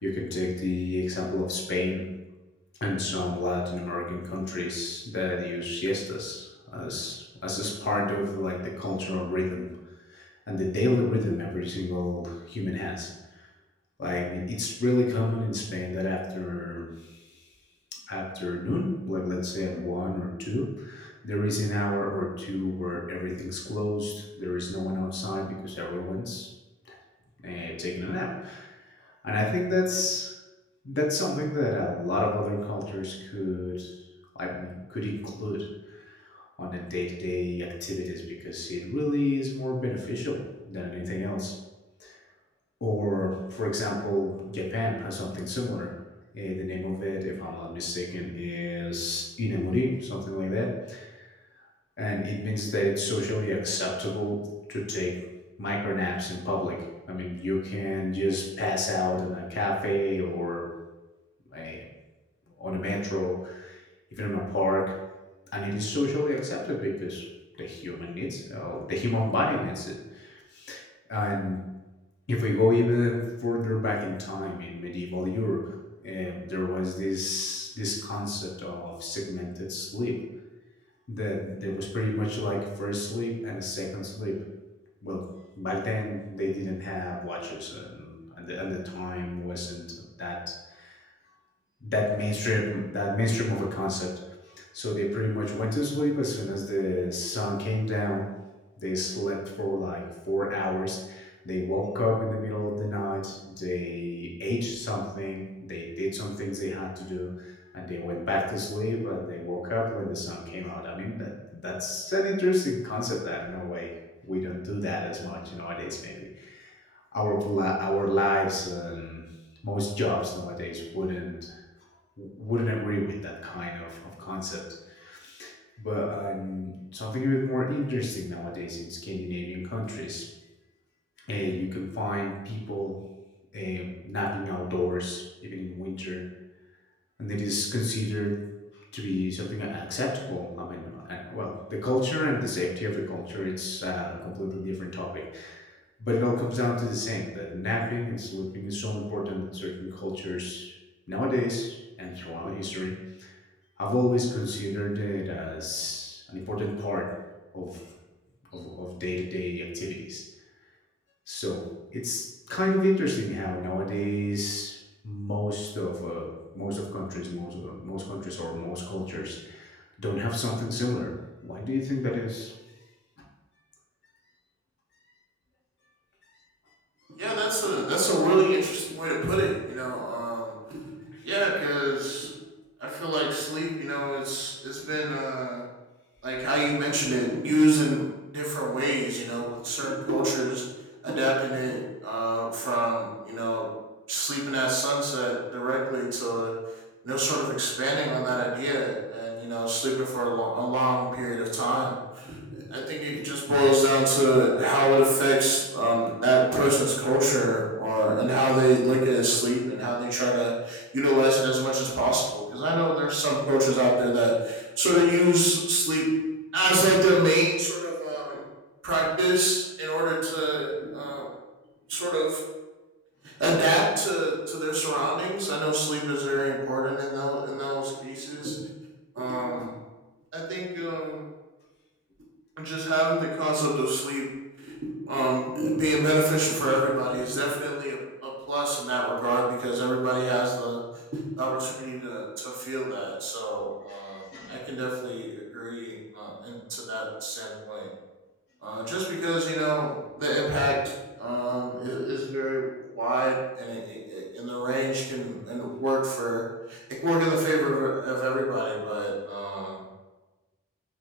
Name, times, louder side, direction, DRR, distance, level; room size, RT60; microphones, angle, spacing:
voice 1, 0.0-2.0 2.8-9.7 10.1-13.5 14.0-17.2 18.1-26.5 26.9-27.0 27.4-30.4 30.8-34.0 34.4-40.4 40.7-41.5 42.0-42.2 42.8-46.0 46.3-51.3 52.0-54.4 54.7-55.1 55.6-60.7 61.5-61.8 62.5-63.8 64.1-64.8 65.5-67.2 67.6-70.8 71.1-71.6 72.3-80.1 81.1-84.4 85.0-85.2 85.6-90.4 90.7-91.0 91.8-94.1 94.4-98.3 98.8-105.4 105.7-113.9 114.2-116.8 117.1-119.2 119.6-121.6 122.2-124.6 124.9-130.2 131.3-132.9 133.5-136.2 137.2-138.3 138.9-150.8 151.1-152.9 153.2-153.3 153.8-157.1 157.5-157.8 158.5-160.2 161.3-161.6 161.9-164.8 165.0-171.1 171.4-172.5 181.1-181.3 243.9-244.7, left 1 dB, 55° left, -2 dB, 0.5 m, -30 dB
voice 2, 177.2-180.9 181.2-182.3 182.8-185.6 186.2-190.6 191.0-193.7 194.1-196.5 197.0-216.2 216.5-218.4 218.8-221.3 221.9-222.4 223.2-228.5 229.2-229.8 230.3-231.2 232.6-234.2 234.6-234.8 235.0-240.8 241.1-244.2 244.5-247.9 248.6-256.4 256.7-259.8, right 1 dB, 75° right, -2 dB, 0.8 m, -26 dB
2.8 x 2.4 x 2.9 m, 1.1 s
head